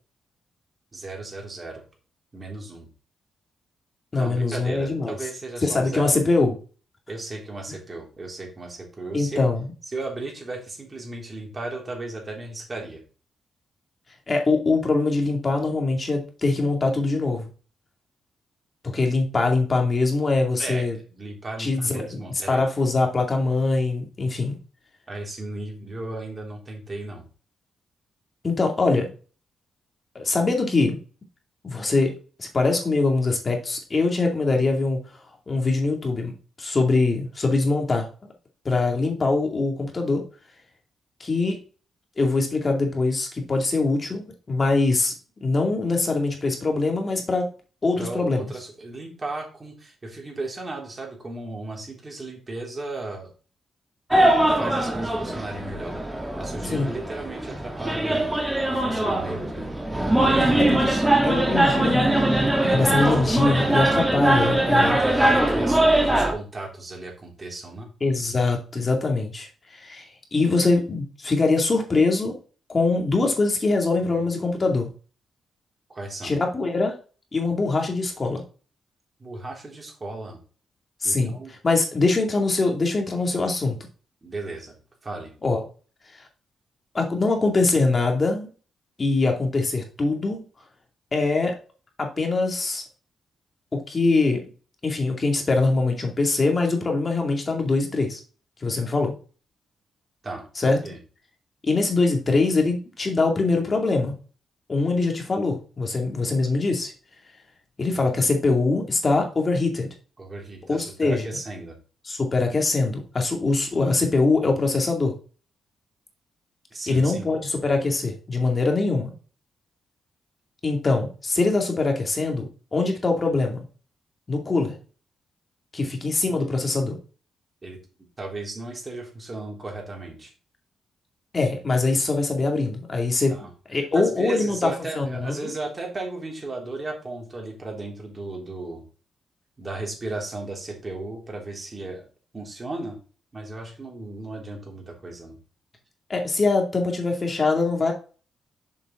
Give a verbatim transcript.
zero zero zero menos um. Não, não menos um é demais. Você sabe zero. Que é uma C P U. Eu sei que é uma C P U. Eu sei que é uma C P U. Então, se, se eu abrir e tiver que simplesmente limpar, eu talvez até me arriscaria. É, o, o problema de limpar normalmente é ter que montar tudo de novo. Porque limpar, limpar mesmo é você é, limpar, te limpar des desparafusar é. a placa-mãe, enfim. A esse nível eu ainda não tentei, não. Então, olha, sabendo que você se parece comigo em alguns aspectos, eu te recomendaria ver um, um vídeo no YouTube sobre, sobre desmontar, para limpar o, o computador, que eu vou explicar depois que pode ser útil, mas não necessariamente para esse problema, mas para outros pra problemas. Outras, limpar com... Eu fico impressionado, sabe? Como uma simples limpeza faz as coisas funcionarem melhor. A sujeira literalmente atrapalha. Os contatos ali aconteçam, né? Exato, exatamente. E você ficaria surpreso com duas coisas que resolvem problemas de computador. Quais são? Tirar poeira e uma borracha de escola. Borracha de escola? Sim, então... mas deixa eu entrar no seu, deixa eu entrar no seu assunto. Beleza, fale. Ó, não acontecer nada e acontecer tudo é apenas o que, enfim, o que a gente espera normalmente em um P C, mas o problema realmente está no dois e três, que você me falou. Tá. Certo? Okay. E nesse dois e três ele te dá o primeiro problema. Um ele já te falou, você, você mesmo disse. Ele fala que a C P U está overheated. Overheated, ou seja, superaquecendo. Superaquecendo. A, o, a C P U é o processador. Sim, ele não sim. pode superaquecer de maneira nenhuma. Então, se ele está superaquecendo, onde que está o problema? No cooler, que fica em cima do processador. Ele talvez não esteja funcionando corretamente. É, mas aí você só vai saber abrindo. Aí você... Não. Ou, ou ele não está funcionando. Às vezes eu até pego o ventilador e aponto ali para dentro do, do, da respiração da C P U para ver se é, funciona, mas eu acho que não, não adiantou muita coisa. Não. É, se a tampa estiver fechada, não vai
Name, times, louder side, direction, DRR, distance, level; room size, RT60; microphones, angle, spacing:
voice 1, 0.9-1.8 2.3-2.9 4.2-6.2 7.1-9.4 9.9-13.0 20.6-22.6 25.1-27.3 48.0-53.3 54.5-56.0 56.4-58.3 58.7-59.7 60.2-61.0 62.6-63.5 64.8-67.9 75.9-76.3 79.2-80.4 81.0-81.5 84.2-85.3 100.2-101.0 107.9-108.1 110.2-111.8 116.7-117.3 127.6-127.8 128.2-130.3 133.3-138.8 139.6-142.1 142.3-143.0 143.3-145.4, right 2 dB, 30° right, 0 dB, 3.7 m, -35 dB
voice 2, 4.1-5.1 5.6-6.5 9.1-9.7 14.3-17.5 18.8-21.0 21.6-24.6 28.4-29.1 30.1-31.0 31.6-35.0 35.5-36.3 36.6-38.1 38.6-40.3 41.2-41.6 42.2-45.1 45.4-47.5 47.8-48.4 56.7-56.9 60.6-60.9 61.2-62.1 62.7-65.0 68.0-72.4 72.7-74.9 76.2-77.0 77.3-78.4 81.0-81.4 81.6-83.8 85.4-85.6 86.1-86.2 86.9-88.5 89.0-90.4 91.1-91.6 92.0-92.8 93.7-94.4 94.8-98.2 98.6-99.2 100.6-100.8 101.6-104.2 104.7-106.9 107.8-109.9 110.7-111.3 112.1-115.1 116.9-119.1 120.6-123.7 124.3-124.8 125.7-127.0 131.3-133.4 133.7-134.7 134.9-135.5 146.1-147.9, left 3 dB, 35° left, 2 dB, 2.5 m, -23 dB
sound 1, 54.1-66.3, right 1 dB, 10° right, 1.8 m, -21 dB
7.2 x 5.5 x 4.3 m, 0.37 s
cardioid pair, 75°, 0 cm